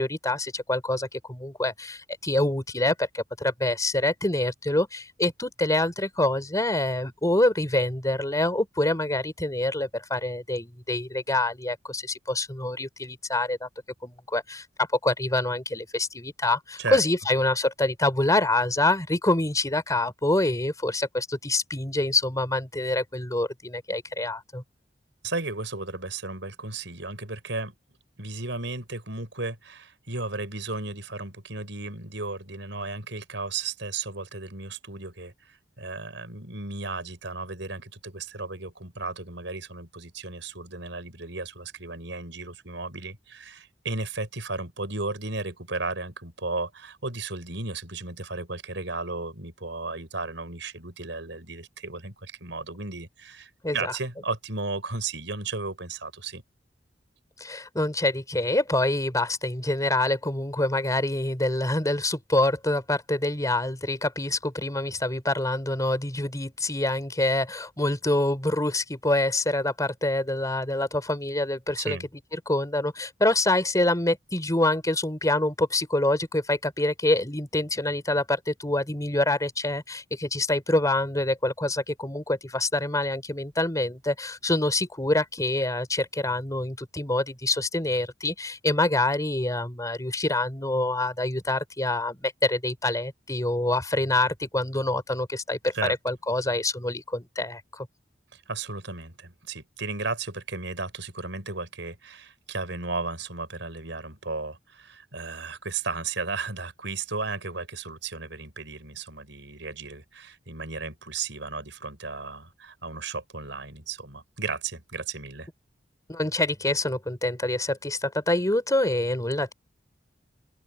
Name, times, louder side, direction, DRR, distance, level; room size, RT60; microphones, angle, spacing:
voice 1, 0.0-13.7 14.0-24.6 53.6-53.9 57.4-72.0 72.5-97.9 116.1-119.5, left 2 dB, 20° left, 4.2 m, -26 dB
voice 2, 25.2-27.7 28.2-56.4 71.8-72.1 95.7-95.9 98.3-115.5, right 3 dB, 80° right, 6.2 m, -34 dB
open air
head